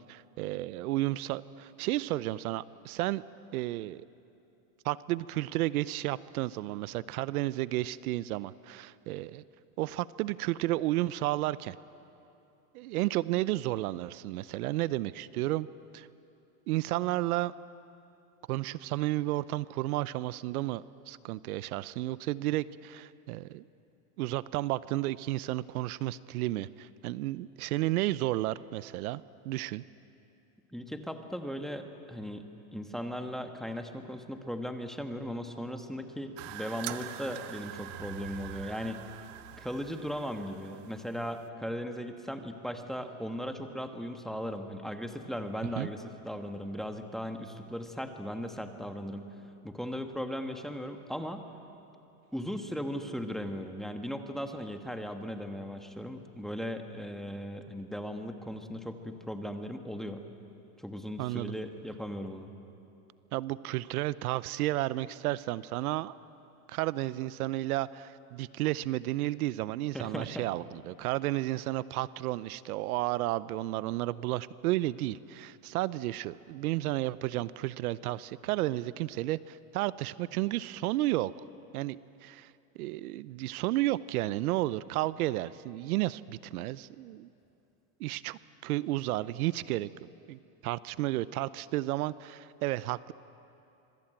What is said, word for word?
e, uyum sa- şeyi soracağım sana. Sen e, farklı bir kültüre geçiş yaptığın zaman, mesela Karadeniz'e geçtiğin zaman, e, o farklı bir kültüre uyum sağlarken en çok neyde zorlanırsın mesela? Ne demek istiyorum? İnsanlarla konuşup samimi bir ortam kurma aşamasında mı sıkıntı yaşarsın, yoksa direkt e, uzaktan baktığında iki insanın konuşma stili mi? Yani seni ne zorlar mesela? Düşün. İlk etapta böyle hani insanlarla kaynaşma konusunda problem yaşamıyorum ama sonrasındaki devamlılıkta benim çok problemim oluyor. Yani kalıcı duramam gibi. Mesela Karadeniz'e gitsem ilk başta onlara çok rahat uyum sağlarım. Hani agresifler mi? Hı Ben de hı. agresif davranırım. Birazcık daha hani üslupları sert mi? Ben de sert davranırım. Bu konuda bir problem yaşamıyorum ama uzun süre bunu sürdüremiyorum. Yani bir noktadan sonra yeter ya bu ne demeye başlıyorum. Böyle eee, hani devamlılık konusunda çok büyük problemlerim oluyor. Çok uzun Anladım. süreli yapamıyorum bunu. Ya bu kültürel tavsiye vermek istersem sana, Karadeniz insanıyla dikleşme denildiği zaman insanlar şey algılıyor. Karadeniz insanı patron, işte o ağır abi, onlar onlara bulaşma. Öyle değil. Sadece şu benim sana yapacağım kültürel tavsiye: Karadeniz'de kimseyle tartışma, çünkü sonu yok. Yani e, sonu yok yani, ne olur kavga edersin yine bitmez. İş çok kö- uzar, hiç gerek yok. Tartışma göre tartıştığı zaman evet haklı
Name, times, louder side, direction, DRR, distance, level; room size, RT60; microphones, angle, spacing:
voice 1, 0.1-3.2 3.5-4.1 4.8-9.4 9.8-11.8 12.7-15.7 15.9-16.1 16.7-17.5 18.5-23.7 24.2-29.8 45.8-45.9 61.2-61.5 63.3-66.1 66.7-81.3 81.7-82.0 82.2-82.5 82.8-87.3 88.0-89.9 90.3-93.1, right 16 dB, 80° right, 18 dB, 0.7 m, -32 dB
voice 2, 30.7-32.5 32.7-39.0 39.6-49.3 49.6-51.4 52.3-60.2 60.8-62.5 69.9-70.4, equal, ahead, 6 dB, 1.3 m, -37 dB
sound 1, 36.4-41.5, right 13 dB, 55° right, 1.3 m, -44 dB
26.0 x 22.0 x 9.0 m, 2.7 s
supercardioid pair, 145°, 44 cm